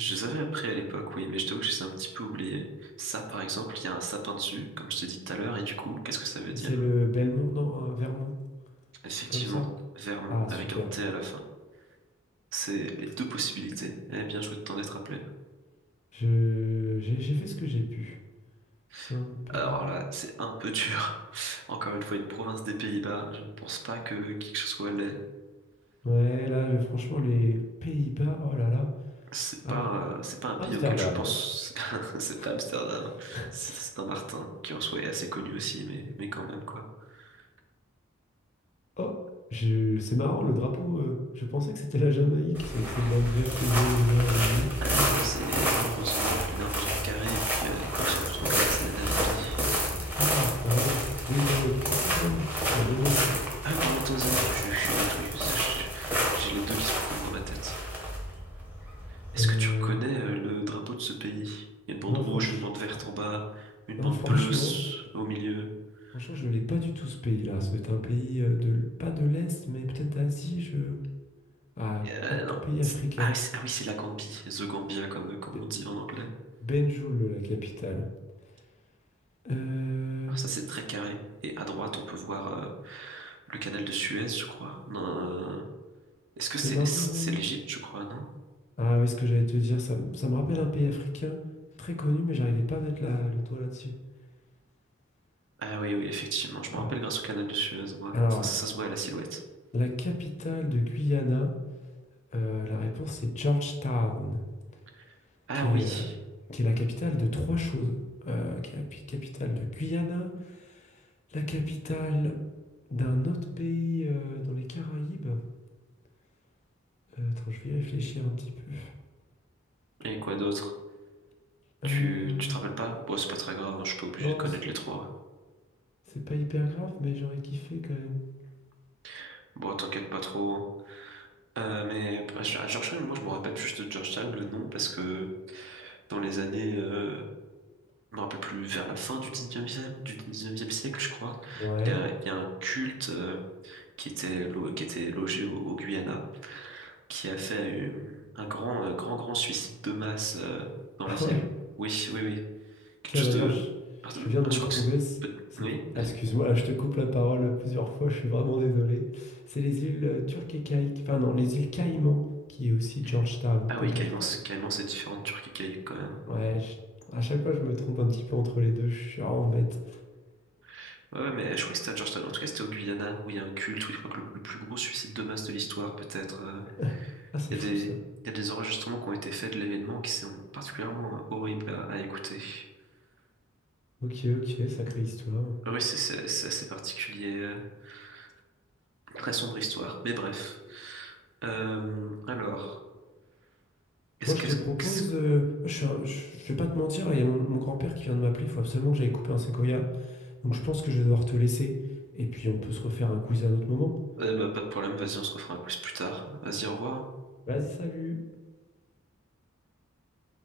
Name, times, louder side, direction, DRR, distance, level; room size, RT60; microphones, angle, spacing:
voice 1, 0.0-6.7 9.0-9.7 9.9-11.4 12.5-15.2 18.9-19.2 19.5-25.2 29.3-37.4 44.8-49.6 53.6-57.8 59.1-65.7 66.0-66.4 72.0-72.6 72.8-76.3 80.3-81.2 81.4-85.7 86.4-88.3 95.6-99.4 105.0-105.1 105.5-106.2 120.0-120.7 121.8-125.1 129.0-131.3 131.6-137.3 138.1-150.7 151.0-151.4 151.8-152.4 152.8-153.6 154.0-154.8 155.6-156.1 163.7-166.2 170.6-177.1 177.5-177.9 178.2-182.6 185.7-188.3 189.1-191.2 191.4-192.8 194.2-195.0 204.2-207.0, right 3 dB, 65° right, 4 dB, 0.5 m, -34 dB
voice 2, 6.6-8.3 9.3-9.7 10.3-10.9 16.1-18.2 18.9-19.9 26.0-28.9 29.6-29.8 30.6-31.3 32.4-32.5 33.3-33.9 39.0-39.1 39.5-44.7 50.2-51.0 51.3-52.5 52.7-53.6 59.4-60.0 62.1-62.5 64.0-64.7 66.1-71.0 71.8-72.4 72.7-73.3 75.5-75.6 76.6-78.1 79.4-80.3 86.6-87.4 88.8-91.4 91.8-93.9 96.7-96.9 98.1-98.5 99.7-101.5 102.3-104.4 105.6-106.1 106.5-110.3 111.3-112.3 112.9-115.4 117.2-118.9 121.8-122.5 124.2-124.5 126.1-128.2 141.6-142.0 151.0-151.4 153.1-153.7 154.1-155.0 156.0-162.2 162.5-164.3 166.3-166.7 167.1-169.7 176.8-176.9 177.3-178.0 184.0-185.6 194.3-201.7 202.1-203.9 207.5-208.2, left 2 dB, 35° left, 3 dB, 0.4 m, -28 dB
sound 1, 42.5-59.5, equal, 10° right, 0.6 m, -30 dB
5.7 x 2.2 x 2.9 m, 1.3 s
head